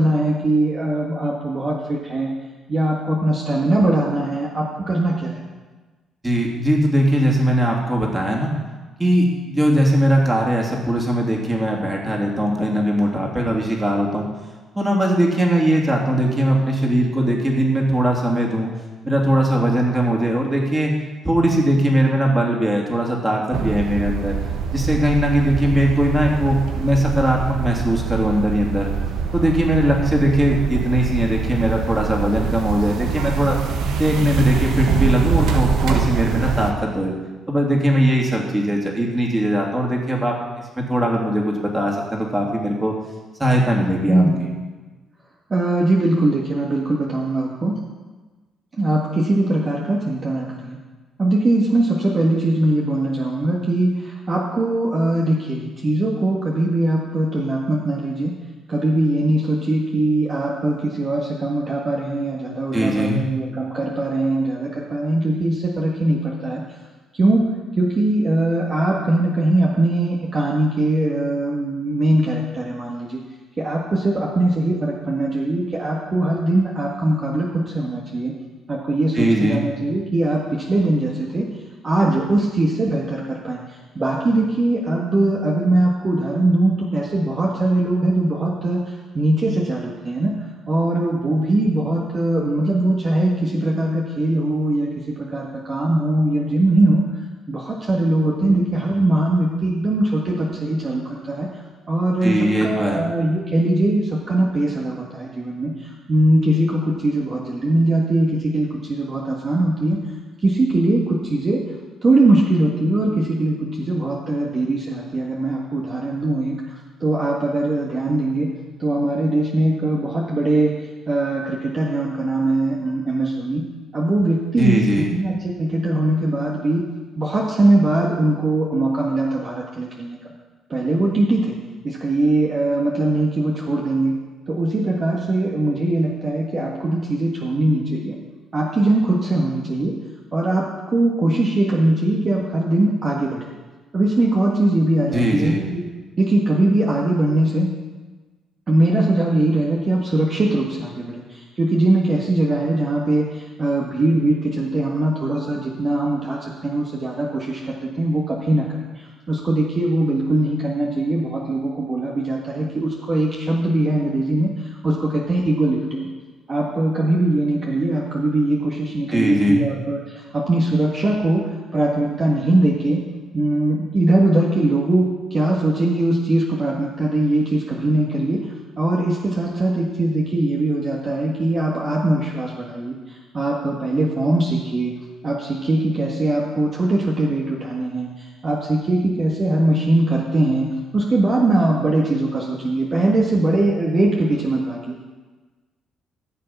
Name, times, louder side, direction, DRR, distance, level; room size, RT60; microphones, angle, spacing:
voice 1, 0.0-2.3 2.7-5.4 44.1-44.5 45.5-47.8 48.8-50.8 51.2-58.3 58.7-66.6 67.2-67.5 67.8-73.2 73.6-78.3 78.7-81.5 81.8-83.6 83.9-90.3 90.7-97.0 97.5-101.5 101.9-110.0 110.4-111.6 112.0-116.6 117.0-118.5 118.8-120.7 121.1-123.6 123.9-126.8 127.1-130.2 130.7-131.5 131.8-134.2 134.5-138.2 138.5-139.9 140.3-143.5 143.9-145.8 146.2-147.7 148.7-166.1 166.5-173.0 173.3-178.4 178.8-184.9 185.2-195.0, right 1 dB, 35° right, -3 dB, 1.7 m, -21 dB
voice 2, 6.2-8.5 9.0-14.3 14.7-18.7 19.0-20.9 21.2-24.3 24.7-28.9 29.3-33.6 34.0-37.1 37.5-42.9 43.4-44.5 62.7-63.2 79.1-79.6 102.2-103.0 124.6-125.1 145.1-145.7 169.1-169.7, right 1 dB, 15° right, -1 dB, 2.9 m, -20 dB
sound 1, 23.5-36.7, right 6 dB, 80° right, 1.1 m, -24 dB
15.5 x 6.8 x 5.5 m, 1.3 s
cardioid pair, 90°, 0 cm